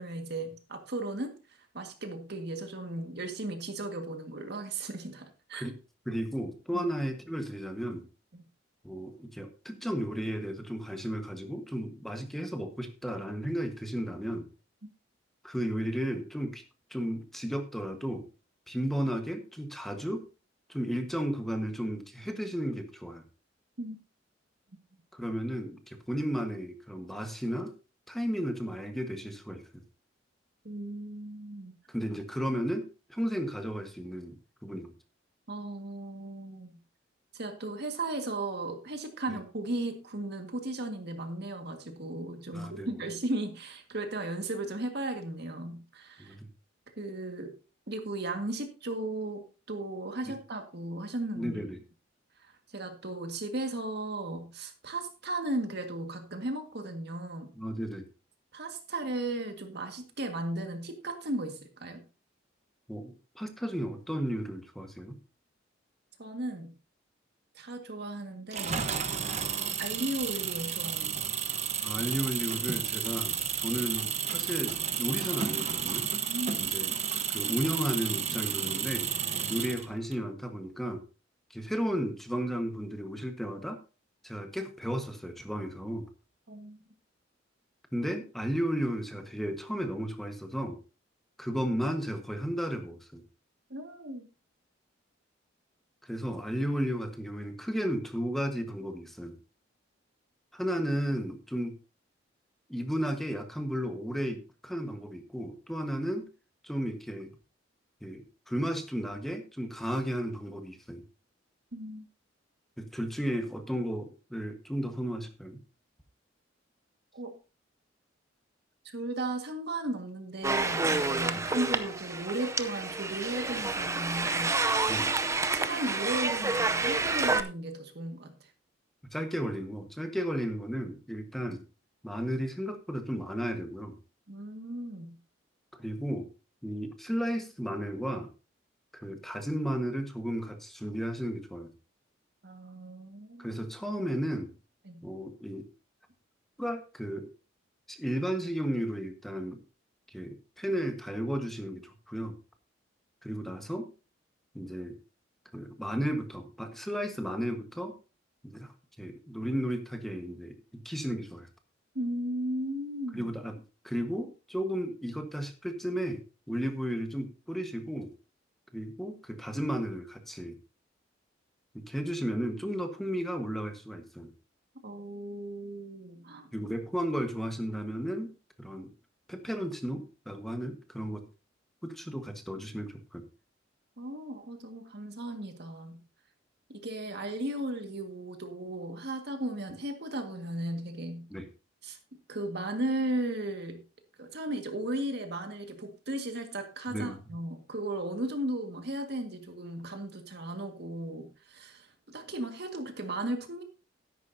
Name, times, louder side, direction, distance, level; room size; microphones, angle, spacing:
voice 1, 0.0-1.4 1.7-5.7 6.7-6.8 8.3-8.5 23.8-24.0 30.6-31.8 35.5-36.8 37.3-46.4 47.0-47.5 47.9-51.5 52.4-57.5 58.5-62.0 66.2-66.7 67.6-68.8 69.8-71.3 76.3-76.7 79.4-79.5 86.5-86.8 93.7-94.3 111.7-112.1 117.1-117.3 118.9-124.9 125.5-128.3 134.3-135.2 142.4-143.6 144.9-145.1 162.0-163.3 174.8-176.5 184.0-186.0 186.7-191.3 191.8-192.0 192.3-193.8 194.2-203.6, right 1 dB, 60° right, 1.8 m, -36 dB
voice 2, 6.1-8.1 8.8-14.5 15.4-16.6 16.9-18.3 18.7-20.3 20.7-23.2 25.1-27.7 28.1-29.8 31.9-34.9 42.5-42.9 46.2-46.5 50.3-50.4 51.4-51.8 57.6-58.1 62.9-65.2 69.3-69.4 71.8-76.1 76.6-76.9 77.3-79.1 79.5-81.0 81.5-83.8 84.2-86.1 87.9-90.8 91.4-93.2 96.0-99.4 100.5-101.7 102.7-106.3 106.6-107.3 108.0-111.0 112.8-115.6 121.3-121.5 124.9-125.2 129.1-131.6 132.0-134.0 135.7-136.3 136.6-138.3 138.9-141.7 143.4-144.5 145.0-145.7 146.6-147.3 147.9-149.6 150.1-152.4 153.2-153.9 154.5-155.0 155.5-157.9 158.4-158.7 159.0-160.6 160.8-161.5 163.1-168.1 168.7-170.6 171.7-174.3 176.5-178.3 178.6-178.9 179.3-181.2 181.8-183.3 191.3-191.5 196.9-197.2, equal, ahead, 1.3 m, -34 dB
Engine, 68.5-80.1, right 8 dB, 35° right, 1.0 m, -32 dB
sound 1, 120.4-127.4, right 3 dB, 15° right, 0.6 m, -29 dB
13.0 x 10.5 x 2.7 m
head